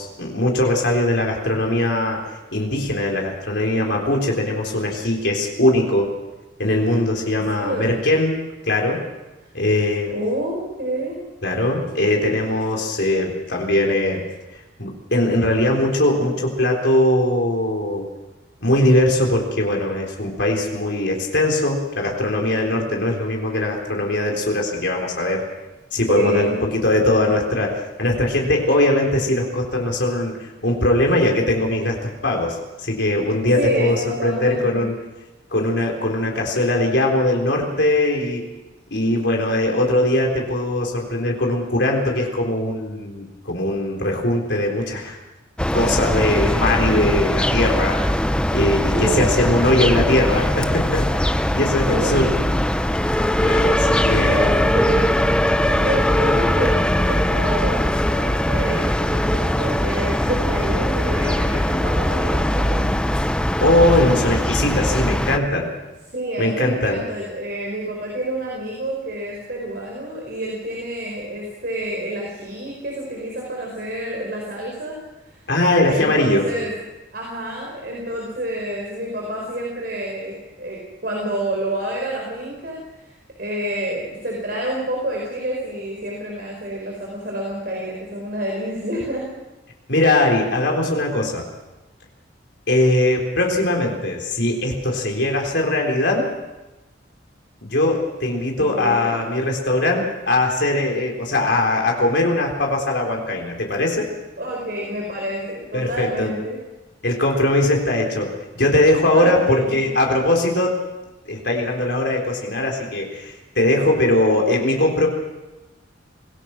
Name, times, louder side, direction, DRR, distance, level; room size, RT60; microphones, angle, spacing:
voice 1, 0.0-2.2 2.5-6.1 6.6-8.4 8.7-9.0 9.5-10.1 11.4-14.2 14.8-18.1 18.6-25.4 25.9-30.3 30.6-35.0 35.5-38.5 38.9-45.2 45.7-48.0 48.5-52.3 53.4-54.5 63.6-65.7 66.4-67.0 75.5-76.4 89.9-91.4 92.7-96.3 97.6-104.1 105.7-106.3 107.0-110.8 111.3-115.1, left 1 dB, 70° left, 0 dB, 4.0 m, -20 dB
voice 2, 7.3-8.0 10.1-11.2 26.1-26.6 33.5-34.9 48.9-50.0 51.8-52.6 54.2-55.3 55.7-56.7 57.1-63.0 66.1-75.0 75.9-76.7 77.1-82.8 83.4-89.3 98.7-99.2 104.4-106.6 109.1-110.0, right 1 dB, 55° right, -1 dB, 4.7 m, -28 dB
sound 1, 45.6-65.4, left 1 dB, 5° left, 0.6 m, -20 dB
25.5 x 17.5 x 6.1 m, 1.1 s
head